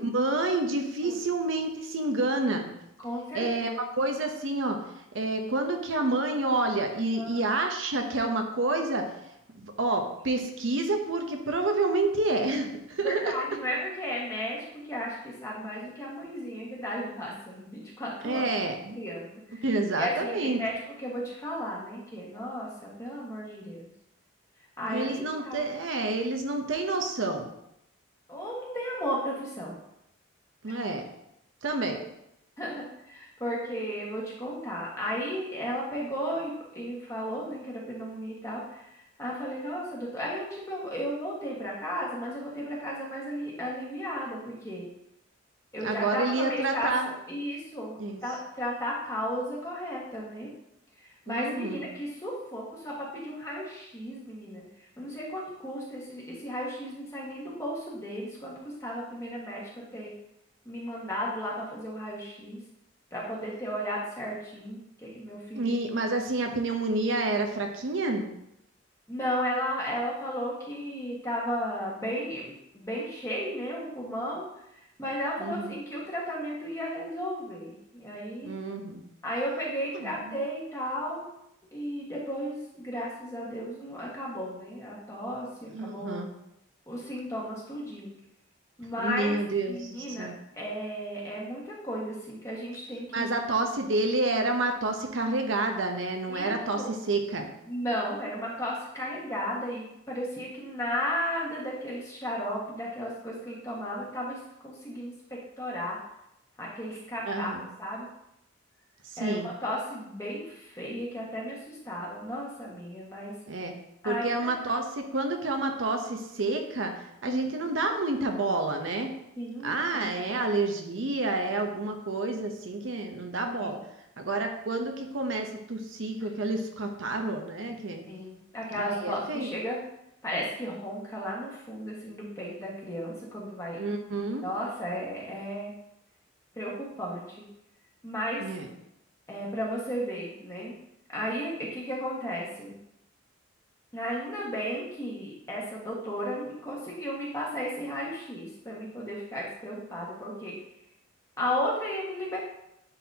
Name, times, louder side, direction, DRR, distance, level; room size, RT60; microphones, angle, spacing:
voice 1, 0.0-2.7 3.3-3.7 4.0-4.8 5.1-9.1 9.6-13.3 18.2-19.0 19.6-20.6 24.9-27.5 30.6-31.0 31.6-32.0 45.8-47.1 48.0-48.2 51.3-51.8 65.5-68.3 75.4-75.7 78.4-79.0 79.9-80.4 85.7-86.3 89.0-90.3 93.1-97.5 107.3-107.7 109.2-109.5 113.5-113.7 114.0-116.9 117.2-119.1 119.6-123.8 124.2-128.0 128.8-129.5 133.8-134.4 138.4-138.7, right 2 dB, 75° right, 4 dB, 0.8 m, -29 dB
voice 2, 3.0-3.8 7.0-7.4 13.0-18.4 18.9-19.7 20.0-23.9 24.8-25.6 28.3-29.8 30.7-30.8 31.9-32.1 32.6-44.9 45.7-46.9 47.3-50.5 51.0-60.1 60.6-62.6 63.1-65.7 69.1-74.5 74.7-78.5 79.2-81.3 81.7-86.2 86.9-88.1 88.8-89.4 89.7-90.3 90.6-93.3 96.3-97.0 97.7-106.0 106.6-108.1 109.2-113.3 114.0-114.5 117.2-117.7 119.4-120.2 123.5-123.8 128.0-129.8 130.2-133.8 134.4-135.7 136.5-137.4 138.0-138.5 139.3-140.8 141.1-142.7 143.9-150.5 151.4-152.4, equal, 15° left, -4 dB, 1.5 m, -34 dB
9.8 x 4.0 x 2.8 m, 0.82 s
head